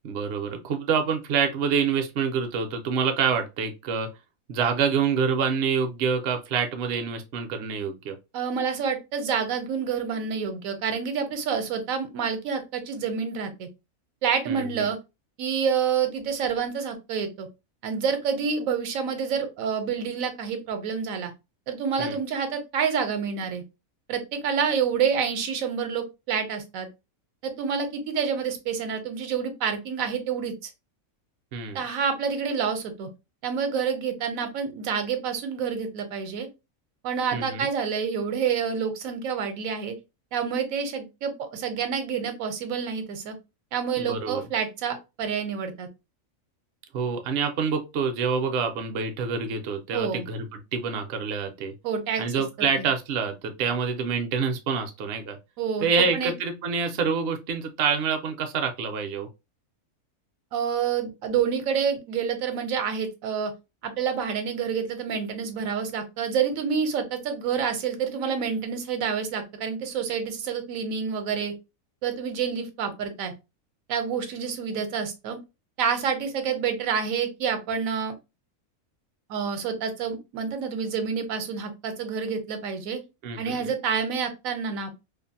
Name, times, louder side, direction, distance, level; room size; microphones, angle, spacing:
voice 1, 0.0-4.1 4.5-8.1 14.5-14.9 22.0-22.2 31.5-31.8 37.3-37.7 44.0-44.4 46.9-51.7 52.2-55.4 55.8-59.3 83.2-83.7, right 6 dB, 65° right, 0.7 m, -27 dB
voice 2, 8.3-13.7 14.2-15.0 15.4-17.5 17.8-21.3 21.7-23.6 24.1-26.9 27.4-30.7 31.7-33.1 33.4-36.5 37.0-39.9 40.3-43.4 43.7-45.9 49.9-50.3 51.8-52.2 52.6-52.9 55.6-56.3 60.5-63.5 63.8-71.5 72.0-73.3 73.9-75.4 75.8-78.1 79.3-83.0 83.4-84.9, right 6 dB, 80° right, 1.0 m, -28 dB
2.5 x 2.4 x 2.6 m
omnidirectional pair, 1.4 m